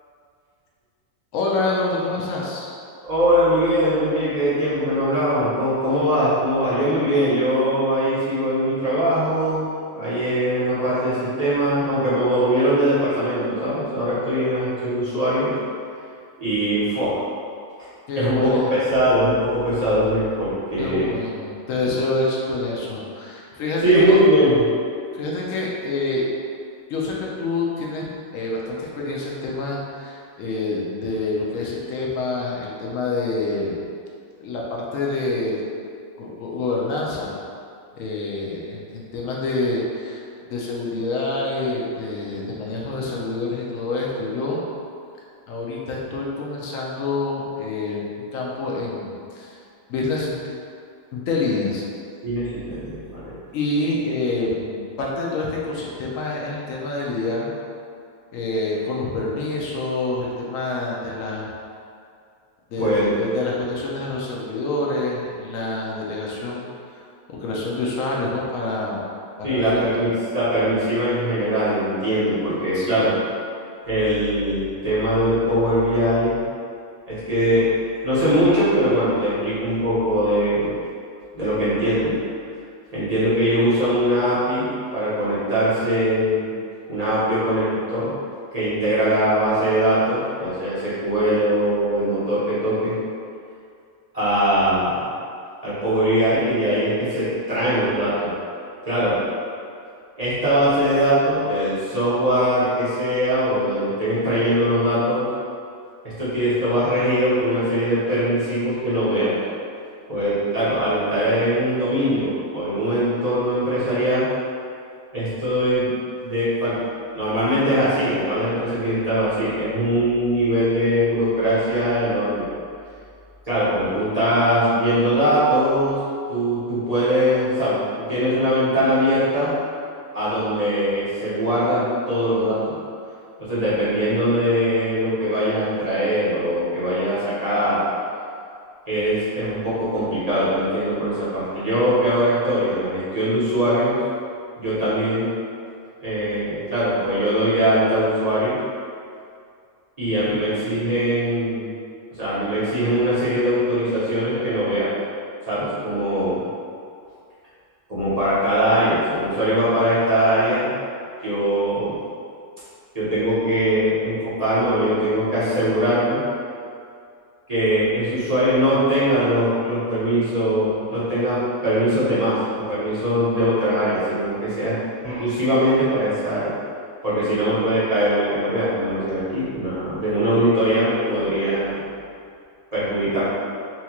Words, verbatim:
Hola, Eduardo, ¿cómo estás? Hola Miguel, muy bien, qué tiempo que no hablábamos. ¿Cómo, cómo vas? ¿Cómo vas? Yo muy bien, yo ahí sigo en mi trabajo, ahí en la parte de sistemas, aunque me movieron de departamento, ¿sabes? Ahora estoy en la gestión de usuarios y ¡fua! Es Qué un poco bueno, pesado, es un poco pesado, sí, qué porque bueno. Te deseo éxito en eso. Fíjate sí, muy que, bien. fíjate que eh, yo sé que tú tienes eh, bastante experiencia en temas eh, de lo que es sistemas, el tema de la parte de go- go- gobernanza, eh, en, en temas de, de seguridad y de, de manejo de servidores y todo esto. Yo ahorita estoy comenzando eh, un campo en Business Intelligence Business Intelligence, vale. y eh, parte de todo este ecosistema es el tema de lidiar eh, con los permisos, el tema de la, de, de- Pues de- de las conexiones a los servidores, la delegación o creación de usuarios, ¿no? Para, sí, para la, ver. permis- la permisiva en general, entiendo, porque claro, Sí, el tema del Power B I es que no sé mucho, pero bueno, te explico un poco de, de lo que entiendo. Entiendo que ellos usan una A P I para conectarse, una A P I o conector que integra la base de datos, ya sea S Q L o el motor que toquen, a, al Power B I y de ahí es que se traen los datos. Claro, esta base de datos del software que sea o de donde estén extrayendo los datos, esto, tiene, esto va regido por una serie de permisivos que no veo. Pues claro, al estar en un dominio o en un entorno empresarial, esto de, bueno, normalmente es así, en todas las empresas que he estado así, es un nivel de burocracia enorme. Claro, porque tú estás viendo datos, tú, tú puedes, ¿sabes? Tú tienes una ventana abierta a donde se guardan todos los datos. Entonces, dependiendo de lo que vayas a extraer o lo que vayas a sacar, es, es un poco complicado, te entiendo por esa parte. Yo que ahora estoy en la gestión de usuarios, yo también, eh, claro, pues yo doy de alta usuarios y a mí me exigen, o sea, a mí me exigen una serie de autorizaciones que no veas, ¿sabes? Como, como para cada área. Si un usuario va para esta área, yo, yo tengo que enfocarme o yo tengo que asegurarme que ese usuario no tenga los, los permisos, no tenga permisos de más o permisos de otras áreas, sino que sea exclusivamente para esa área. Porque si no me puede caer lo que no vea, como dicen aquí, una, de una auditoría me podría perjudicar.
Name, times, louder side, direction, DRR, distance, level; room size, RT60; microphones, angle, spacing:
voice 1, 1.3-2.7 18.1-18.7 20.8-24.2 25.1-26.2 26.9-33.7 34.4-35.6 36.2-37.3 38.0-40.2 40.5-44.6 45.5-48.1 48.3-49.5 49.9-50.4 51.1-51.8 53.5-57.5 58.3-61.5 62.7-66.7 67.3-69.0 69.4-70.1 72.7-73.1 150.2-150.4, left 3 dB, 85° left, -3 dB, 1.0 m, -26 dB
voice 2, 3.0-15.5 16.4-17.2 18.1-21.2 23.8-24.6 52.2-53.4 62.8-63.1 69.4-73.2 73.8-76.4 77.1-77.7 78.0-80.7 81.3-82.1 82.9-86.5 86.9-88.1 88.5-92.9 94.1-95.1 95.6-98.3 98.9-99.2 100.2-105.2 106.2-109.4 110.1-114.3 115.1-115.9 116.2-116.8 117.1-122.5 123.4-126.0 126.3-129.6 130.1-132.8 133.4-137.8 138.9-144.0 144.6-145.3 146.0-148.6 150.0-151.7 152.1-154.9 155.5-156.4 157.9-160.7 161.2-161.9 162.9-166.2 167.5-174.7 175.0-176.6 177.0-181.9 182.7-183.3, equal, 35° right, -12 dB, 1.0 m, -21 dB
4.4 x 2.4 x 2.9 m, 2.3 s
omnidirectional pair, 1.4 m